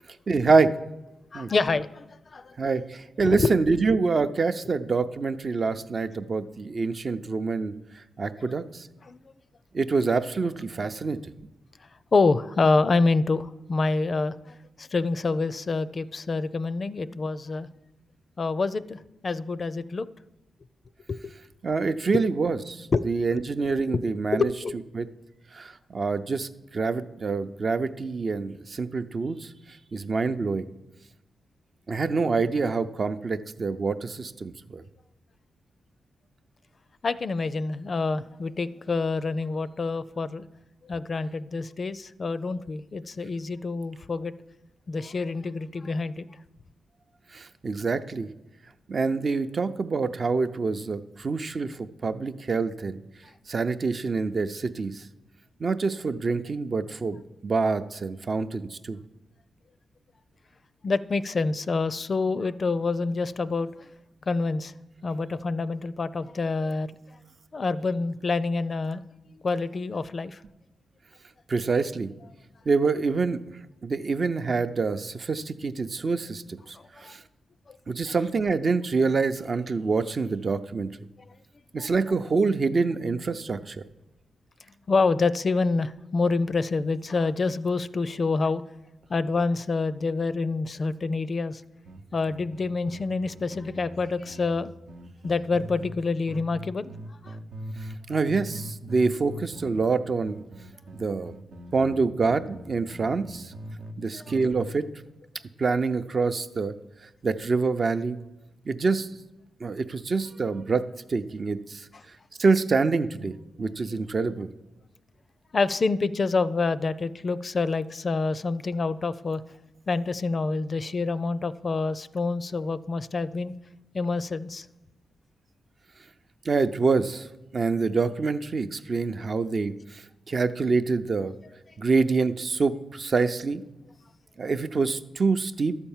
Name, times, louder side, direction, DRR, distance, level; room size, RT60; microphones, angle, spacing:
voice 1, 0.3-0.7 1.3-1.5 2.6-8.9 9.7-11.3 21.6-24.5 24.9-25.1 25.5-29.5 29.9-30.6 31.9-34.8 47.3-48.3 48.9-53.0 53.5-55.0 55.6-59.0 71.5-72.1 72.7-73.4 73.8-77.2 77.9-80.9 81.7-83.8 98.1-100.4 101.0-101.3 101.7-103.5 104.0-104.9 105.6-106.7 107.2-108.2 108.7-109.1 109.6-110.8 111.1-111.9 112.4-114.5 126.4-127.3 127.5-131.3 131.8-133.6 134.4-135.8, right 4 dB, 50° right, 9 dB, 0.6 m, -26 dB
voice 2, 1.3-2.0 2.3-2.6 3.2-3.5 9.1-9.2 12.1-17.7 18.4-20.1 21.1-21.3 22.1-22.2 22.9-23.0 23.8-24.0 24.3-24.8 37.0-40.4 40.8-44.3 44.9-46.3 60.8-63.9 64.3-64.7 65.0-66.9 67.5-69.0 69.4-70.4 77.0-77.1 77.7-77.8 78.1-78.2 81.8-81.9 84.9-88.6 89.1-91.6 92.1-94.7 95.2-96.9 97.2-97.4 104.1-104.2 115.5-119.4 119.9-123.5 123.9-124.7, left 3 dB, 50° left, 15 dB, 0.4 m, -27 dB
sound 1, 91.8-96.0 96.3-98.0 98.3-104.0 104.3-104.7, equal, 80° right, 0.8 m, -41 dB
12.0 x 4.5 x 7.2 m, 0.98 s
cardioid pair, 55°, 0 cm